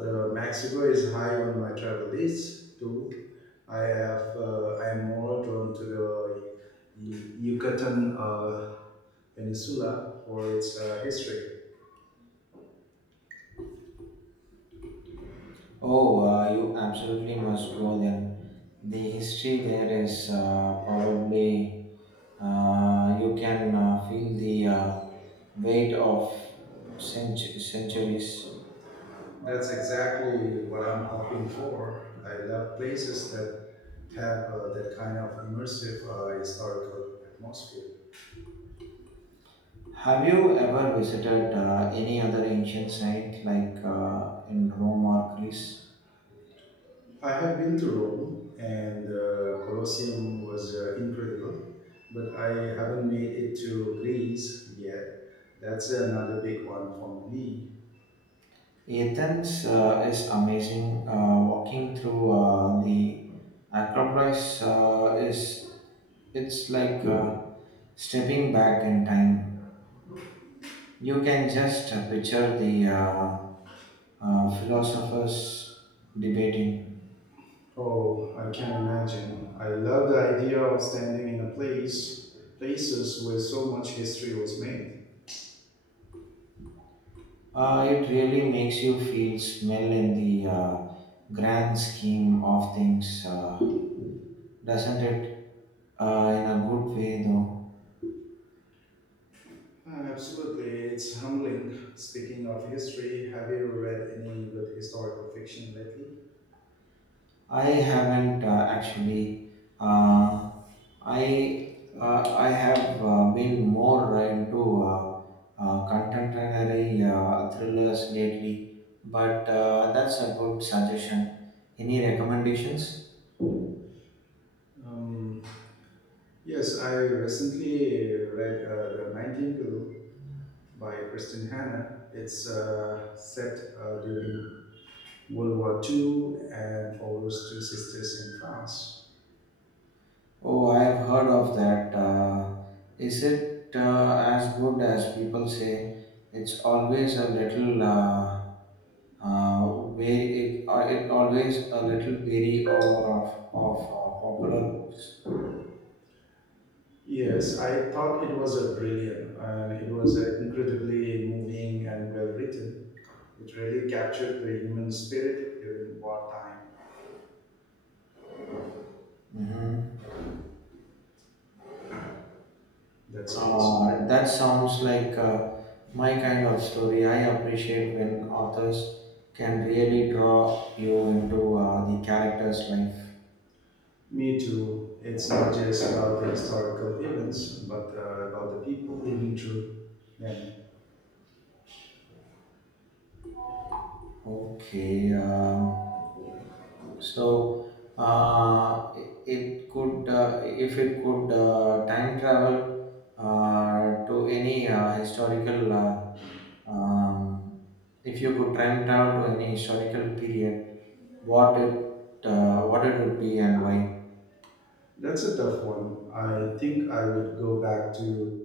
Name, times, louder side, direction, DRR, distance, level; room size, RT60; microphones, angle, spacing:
voice 1, 0.0-3.2 3.7-6.4 6.9-8.9 9.4-11.5 12.5-12.6 13.6-13.7 14.7-15.8 17.4-17.9 18.4-19.1 19.5-19.7 20.7-21.2 22.1-22.4 25.1-25.2 25.5-25.6 26.6-27.2 28.4-33.6 34.1-37.1 37.4-37.9 38.1-38.4 42.7-43.0 44.5-44.9 46.3-51.6 51.9-55.1 55.6-57.7 60.9-61.0 63.3-63.4 65.6-65.7 66.2-66.4 67.0-67.3 69.9-70.9 73.7-73.9 74.3-74.8 76.9-77.1 77.8-84.9 85.3-85.5 86.6-86.7 87.5-87.7 91.2-91.3 93.6-94.7 98.0-98.1 99.3-106.1 111.9-112.1 123.4-123.8 124.7-125.6 126.4-129.9 130.7-134.6 134.9-138.9 149.1-149.3 151.8-152.0 153.5-153.8 154.4-154.8 155.2-155.7 157.1-162.7 163.1-167.2 168.1-169.0 170.0-170.4 170.7-170.8 171.6-172.4 173.1-173.7 177.8-178.5 179.5-179.8 184.1-189.7 190.2-190.5 192.1-192.4 193.4-193.8 196.0-197.0 199.8-199.9 206.2-206.5 210.9-211.3 213.5-213.7 215.0-218.3, equal, 5° right, -7 dB, 2.0 m, -31 dB
voice 2, 15.8-18.3 18.8-21.7 22.4-25.0 25.5-26.5 27.0-28.4 29.4-30.3 30.8-31.7 39.9-45.8 58.9-63.2 63.7-65.6 66.3-67.3 68.0-69.5 71.0-73.4 74.2-75.7 76.1-76.8 87.5-90.8 91.3-93.6 94.6-95.3 96.0-97.5 107.5-109.3 109.8-110.5 111.0-111.7 112.0-115.1 115.6-118.6 119.0-121.3 121.8-123.0 130.2-130.4 134.9-135.1 140.4-142.5 143.0-143.4 143.7-145.8 146.3-148.4 149.2-154.7 155.0-155.1 160.0-160.1 169.3-170.4 173.3-175.5 175.9-178.9 179.3-183.1 191.7-191.9 193.3-193.8 194.2-196.6 197.0-197.6 198.0-202.7 203.2-206.0 206.7-207.5 208.0-210.6 211.2-211.8 212.2-213.9, right 1 dB, 75° right, 0 dB, 1.0 m, -25 dB
7.9 x 3.3 x 4.0 m, 0.96 s
head